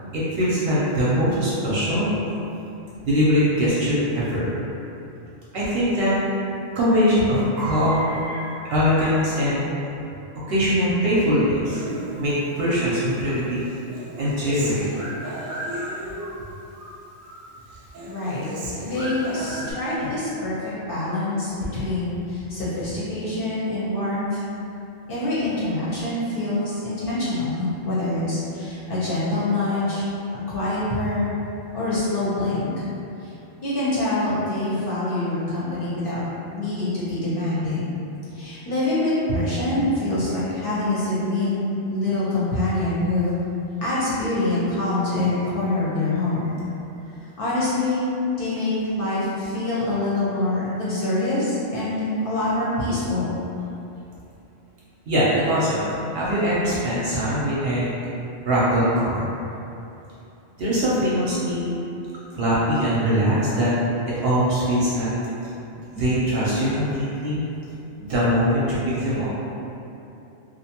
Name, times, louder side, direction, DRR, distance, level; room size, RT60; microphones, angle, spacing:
voice 1, 0.1-2.1 3.0-4.5 5.5-6.1 6.7-9.6 10.5-11.8 12.2-13.6 14.2-14.9 19.5-19.7 20.0-20.1 55.1-55.8 56.1-57.9 58.4-59.2 60.6-61.7 62.3-63.7 64.2-65.1 65.9-67.4 68.0-69.3, equal, 65° right, -8 dB, 0.7 m, -22 dB
Human voice, 11.7-12.9 13.3-16.5 16.7-17.5 17.7-19.7, right 1 dB, 90° right, 0.9 m, -35 dB
voice 2, 18.1-18.4 18.8-20.6 20.9-24.4 25.1-30.0 30.5-31.4 31.7-32.7 33.2-33.3 33.6-36.2 36.5-37.9 38.3-43.3 43.8-46.4 47.4-48.1 48.4-53.3, left 2 dB, 55° left, -10 dB, 0.7 m, -25 dB
2.6 x 2.1 x 2.7 m, 2.9 s
omnidirectional pair, 1.3 m